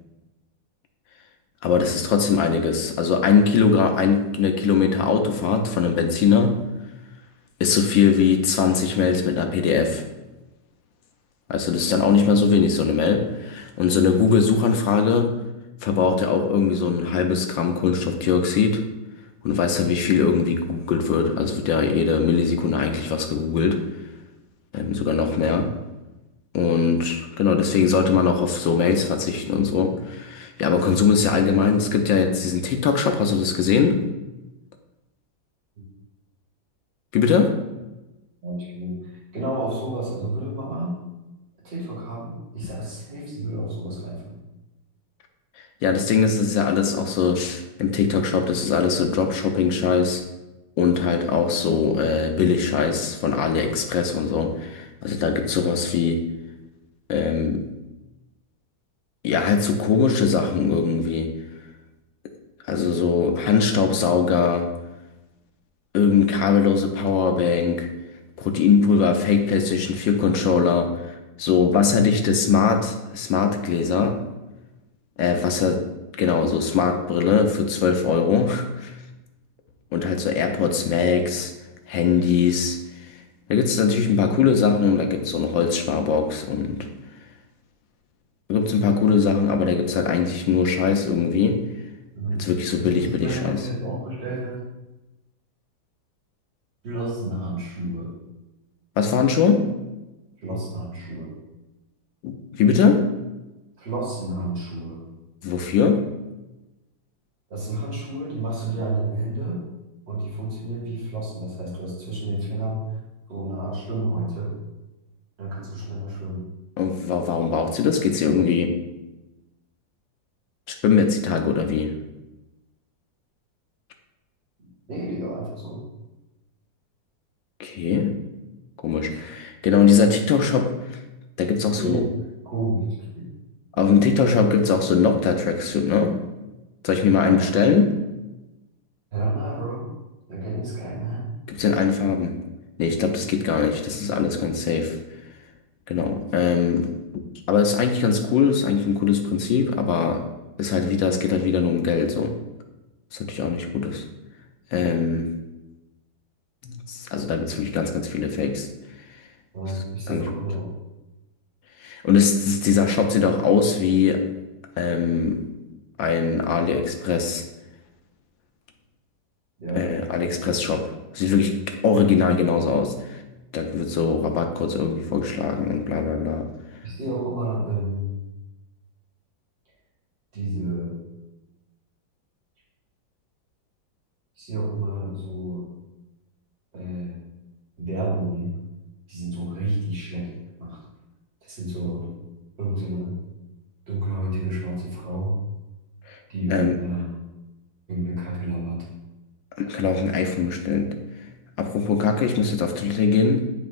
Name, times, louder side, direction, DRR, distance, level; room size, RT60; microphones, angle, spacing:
voice 1, 1.6-6.6 7.6-10.0 11.5-15.4 15.8-18.8 19.4-23.8 24.7-25.7 26.5-34.1 37.1-37.6 45.6-50.2 50.8-56.2 57.1-57.7 59.2-61.3 62.7-64.7 65.9-67.9 68.4-74.2 75.2-75.9 76.2-79.0 79.9-81.5 81.9-82.8 83.5-86.9 88.5-91.7 92.3-93.6 99.0-99.7 102.2-103.1 105.4-106.1 116.8-118.8 120.7-121.9 127.6-128.2 128.8-131.0 131.4-132.0 133.8-136.2 136.8-138.0 141.5-142.4 142.8-145.0 145.9-147.2 147.5-150.3 150.6-152.4 153.1-154.0 154.7-155.3 156.6-158.7 160.1-160.3 161.8-164.3 164.8-165.4 166.0-167.4 169.7-173.2 173.5-176.5 196.1-196.2 196.5-196.7 199.6-201.0 201.6-203.5, left 6 dB, 80° left, 5 dB, 1.4 m, -21 dB
voice 2, 38.4-41.0 41.6-44.4 92.1-92.4 92.8-94.6 96.8-98.2 100.4-101.4 103.8-105.1 107.5-109.6 110.1-112.8 113.3-114.6 115.4-116.5 124.9-125.8 129.1-129.2 131.8-132.1 132.5-133.3 137.2-137.5 139.1-139.9 140.3-141.3 159.5-160.7 169.6-169.9 170.2-170.4 176.8-178.2 180.3-181.0 184.4-185.7 186.7-187.2 187.8-188.5 189.1-190.3 190.6-190.8 191.4-192.1 192.6-193.2 193.9-195.4 196.3-197.2 197.9-198.9, right 1 dB, 70° right, -6 dB, 2.6 m, -30 dB
9.1 x 4.8 x 2.5 m, 1.0 s
omnidirectional pair, 2.1 m